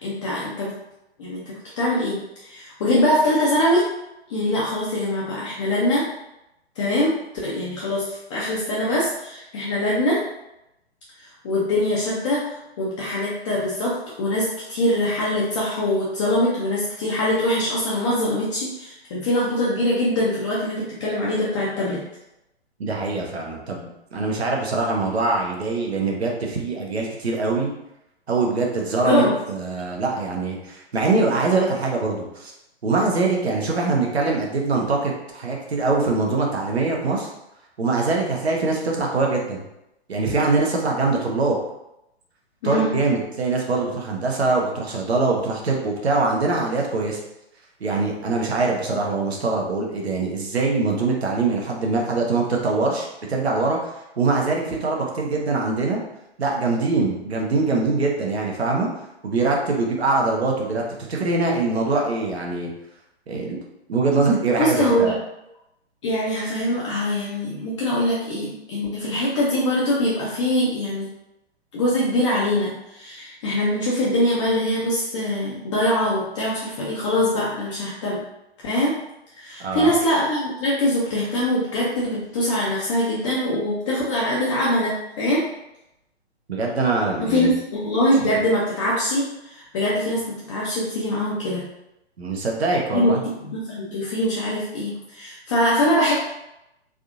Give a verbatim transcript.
أنت أنت بت يعني أنت كنت بتعمل إيه؟ وجيت بقى في تالتة ثانوي، يعني لأ خلاص يا جماعة بقى إحنا لجنة، تمام، ت يعني خلاص في آخر السنة بس إحنا لجنة والدنيا شادة وامتحانات بالضبط، وناس كتير حلِّت صح واتظلمت، وناس كتير حلِّت وِحِش أصلًا وما اتظلمتش، كان في لخبطة كبيرة جدًا في الوقت اللي أنت بتتكلم عليه ده بتاع التابلت. دي حقيقة فعلًا. طب أنا مش عارف بصراحة الموضوع يضايق، لإن بجد في أجيال كتير أوي، أوي بجد اتظلمت. آه، آآ لأ يعني مع إني عايز أقول لك على حاجة برضه، ومع ذلك يعني شوف إحنا بنتكلم قد إيه بننتقد حاجات كتير أوي في المنظومة التعليمية في مصر، ومع ذلك هتلاقي في ناس بتطلع قوية جدًا. يعني في عندنا ناس بتطلع جامدة طلاب، طالب إمم. جامد، تلاقي ناس برضه بتروح هندسة وبتروح صيدلة وبتروح طِب وبتاع، وعندنا عقليات كويسة. يعني أنا مش عارف بصراحة، هو مستغرب باقول إيه ده، يعني إزاي منظومة التعليم إلى حدٍ ما لحد دلوقتي ما بتتطورش، بترجع ورا، ومع ذلك في طلبة كتير جدًا عندنا لأ جامدين، جامدين، جامدين جدًا يعني فاهمة، وبيرتّب ويجيب أعلى درجات وبيرتّب. تفتكري هنا الموضوع إيه يعني، آآ وجهة نظرِك إيه بحاجة بُص، زي هو كده؟ يعني هافهم ه يعني ممكن أقول لك إيه، إن في الحتّة دي برضه بيبقى في يعني جزء كبير علينا، إحنا بنشوف الدنيا بقى اللي هي بُص ضايعة وبتاع ومش عارفة إيه، خلاص بقى أنا مش هاهتم، فاهم؟ في ناس آه. لأ بقى بتركّز وبتهتم وبجد بتدوس على نفسها جدًا وبتاخد على قد تعبها ده، فاهم؟ بجد أنا وفي ناس م والله مش بجد ما بتتعبش، بجد في ناس ما بتتعبش وبتيجي معاهم كده. مصدّقِك في والله. بسيط مثلًا وفي مش عارف إيه، ف فأنا باحس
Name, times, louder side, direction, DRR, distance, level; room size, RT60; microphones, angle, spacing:
voice 1, 0.0-0.7 1.2-3.8 4.3-6.0 6.8-7.1 7.4-8.0 8.3-10.2 11.2-22.0 29.0-29.3 42.6-42.9 64.6-65.1 66.0-71.1 71.7-78.2 78.6-78.9 79.3-85.4 87.2-91.6 92.9-96.1, left 1 dB, 30° left, -6 dB, 0.5 m, -23 dB
voice 2, 22.8-27.7 28.3-29.2 29.5-32.5 32.8-37.3 37.8-39.6 40.1-41.6 42.6-47.2 47.8-56.0 56.4-58.9 59.2-60.8 61.1-62.7 63.3-63.6 63.9-65.2 79.6-79.9 86.5-87.5 92.2-93.2, right 3 dB, 70° right, -1 dB, 0.9 m, -23 dB
3.6 x 2.7 x 2.5 m, 0.87 s
figure-of-eight pair, 125°, 33 cm